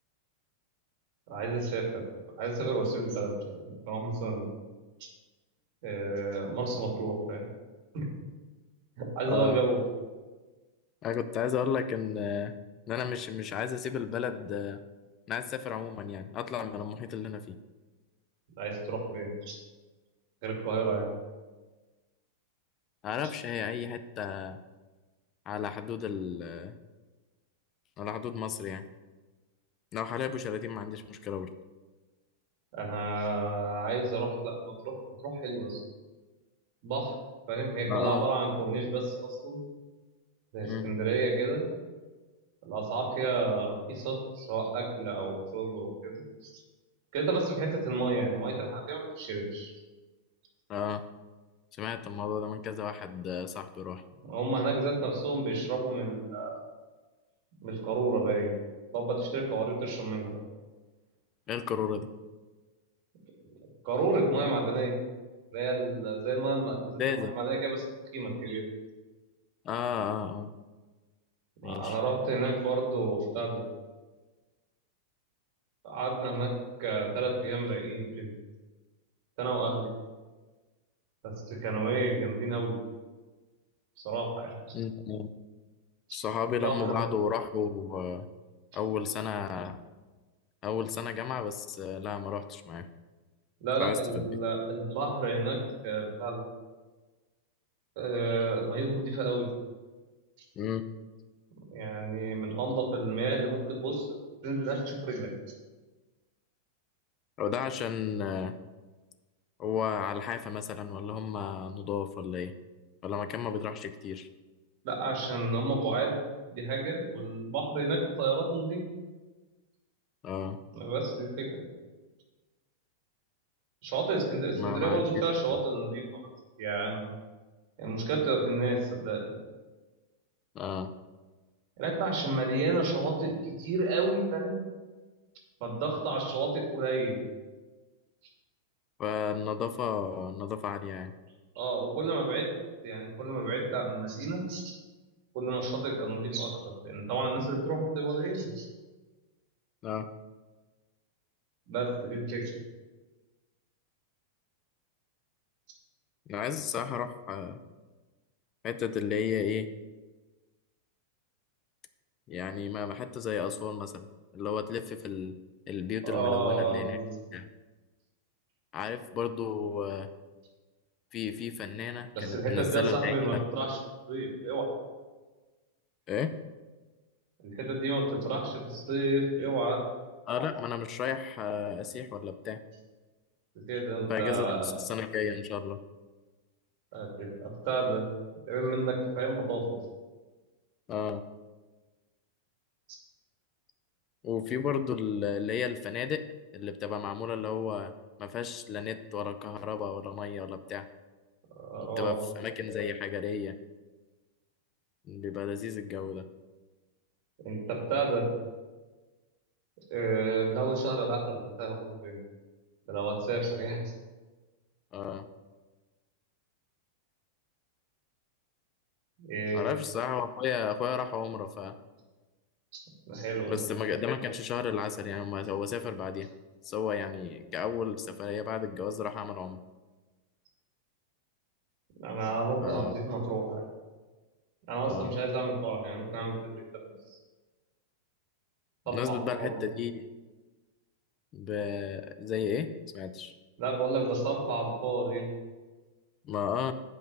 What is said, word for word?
عايز اسافر عايز اسافر واسيب البلد. أو مثلا آه، مرسى مطروح، فاهم؟ عايز اغير اه، جو. انا كنت عايز اقول لك ان ان انا مش مش عايز اسيب البلد. انا عايز اسافر عموما، يعني اطلع من المحيط اللي انا فيه. عايز تروح فين غير القاهرة يعني؟ معرفش، هي اي حته على حدود ال على حدود مصر يعني. لو حلايب وشلاتين ما عنديش مشكله برضه. انا عايز اروح، لا مطروح، مطروح حلوة بس بحر، فاهم؟ هي كلها عبارة اه. عن كورنيش بس اصلا، زي امم. اسكندرية كده. الاسعار فيها رخيصة سواء اكل او شرب وكده كده، بس في حتة المية يعني المية الحنفية ما بتتشربش. اه، سمعت الموضوع ده من كذا واحد، آه، صاحبي راح. هم هناك ذات نفسهم بيشربوا من ال- من القارورة باين. تقعد تشتري قوارير تشرب منها بقى. ايه القاروره دي؟ قارورة مية معدنية، اللي هي ال- زي المية الم- ازازة المية ازازه. المعدنية كده، بس التخينة الكبيرة. اه اه اه. أنا ماشي. رحت هناك برضو في دهب، قعدنا هناك تلات أيام باقيين كده، أنا وأهلي. بس كانوا إيه جامدين أوي بصراحة يعني. مم. صحابي لموا البحر بعض وراحوا، آه، اول سنه اول سنه جامعه، بس آه، لا ما روحتش معاهم. لا كنت لا، عايز في البيت. ال- البحر هناك بتاع ده، آه، ميته نضيفة أوي. امم. يعني من أنظف المياه اللي ممكن تبص تنزل تحت تشوف رجلك. هو ده عشان هو على الحافة مثلا، ولا هم نضاف، ولا ايه؟ ولا مكان ما بيطرحش كتير؟ لا، عشان هم بعاد، دي حاجة، والبحر هناك طياراته نضيفة. اه. بس دي الفكرة. شواطئ اسكندريه ما اسكندريه ما برضو فيها عنديش. شواطئ نظيفه، بس يعني المشكله بتبقى في الناس صدقني. اه. هناك بقى عشان مليانه شواطئ كتير قوي، فاهم؟ فالضغط على الشواطئ قليل. فالنظافة النظافة عالية يعني. اه، وكل ما بعدت، يعني كل ما بعدت عن المدينه، كل ما الشاطئ كان نظيف اكتر، لان طبعا الناس اللي بتروح بتبقى قليله. اه. بس دي الفكره. أنا عايز الصراحة أروح، آه، حتة اللي هي إيه، يعني ما حتة زي أسوان مثلا، اللي هو تلف في ال... البيوت الملونة اللي هناك. اه، عارف برضو، آه، في في فنانة بس كانت الحتت دي يا منزلة صاحبي ما الأغاني. تطرحش في الصيف، اوعى. إيه؟ الحتت دي ما بتطرحش في الصيف، اوعى. اه لا، ما أنا مش رايح آه، أسيح ولا بتاع. كده انت في أجازة نص السنة الجاية إن شاء الله. هتبقى بتاع ده، تعمل منك فاهم هطافر. اه. وفي برضو ال- اللي هي الفنادق اللي بتبقى معمولة، اللي هو ما فيهاش لا نت ولا كهرباء ولا مية ولا بتاع، وبتبقى في اه، أماكن زي حجرية. بيبقى لذيذ الجو ده. انت بتاع ده، آه، ناوي شهر العسل ده تاخده فين؟ ده لو هتسافر يعني. اه. معرفش ايه، الصراحة، هو أخويا أخويا راح عمرة ف حلو ده. بس ما... ده ما كانش شهر العسل يعني، هو هو سافر بعديها. بس هو يعني كأول سفرية بعد الجواز راح عمل عمرة. انا ف ممكن اقضيه في مطروح يعني. انا اصلا اه، مش عايز اعمل فرح يعني، ممكن اعمل تدريب تنفيذ. بمناسبة طبعا بقى الحتة طبعا. دي، ب... زي ايه؟ سمعتش. لا، بقول لك بصرف على الفاضي. ما اه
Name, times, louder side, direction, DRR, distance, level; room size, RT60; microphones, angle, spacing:
voice 1, 1.3-2.0 2.4-4.5 5.8-7.4 7.9-8.1 9.0-9.8 18.6-19.6 20.4-21.1 32.7-35.0 35.2-35.8 36.8-37.1 37.5-39.6 40.5-41.7 42.6-46.5 47.1-49.7 54.2-56.6 57.6-58.5 58.9-60.4 63.8-64.9 65.5-67.8 68.1-68.7 71.6-73.6 75.8-76.5 76.8-78.3 79.4-79.9 81.2-82.7 84.0-84.6 86.6-87.1 93.6-96.5 98.0-99.5 101.7-104.1 104.4-105.3 114.8-116.2 116.5-118.8 120.8-121.6 123.8-126.3 126.6-127.0 127.8-129.3 131.8-134.6 135.6-137.2 141.6-142.5 142.8-144.7 145.3-148.7 151.7-152.6 166.0-167.2 172.1-173.8 174.1-174.8 177.4-179.8 183.7-184.7 186.9-188.0 188.5-189.7 201.6-202.2 207.4-208.3 209.9-212.2 212.9-213.8 219.2-219.6 223.1-223.6 232.0-233.6 234.7-236.4 236.7-236.9 238.9-239.6 243.6-245.3, right 3 dB, 45° right, 0 dB, 2.4 m, -31 dB
voice 2, 9.2-9.6 11.0-12.6 12.9-14.8 15.3-17.6 23.0-24.6 25.5-26.8 28.0-28.8 29.9-31.5 37.9-38.3 40.6-40.9 50.7-51.0 51.8-54.0 61.5-62.1 67.0-67.3 69.6-70.5 71.6-72.0 84.7-85.3 86.1-88.3 88.7-89.8 90.6-92.9 93.8-94.4 100.6-100.8 107.4-108.5 109.6-112.5 113.0-114.3 120.2-120.6 124.5-125.1 130.5-130.9 139.0-141.1 149.8-150.1 156.3-157.6 158.6-159.7 162.3-164.1 164.3-165.4 165.7-167.0 167.3-167.5 168.7-170.1 171.1-173.4 176.1-176.3 180.3-182.6 184.1-185.8 190.9-191.2 194.2-196.3 196.5-197.9 198.2-200.9 201.8-203.6 205.1-206.3 214.9-215.3 219.5-221.8 223.5-226.3 226.6-229.6 232.6-232.9 234.9-235.1 238.9-240.0 241.3-243.3 246.2-246.7, left 7 dB, 25° left, 10 dB, 0.5 m, -33 dB
8.0 x 5.4 x 5.4 m, 1.2 s
supercardioid pair, 165°, 0 cm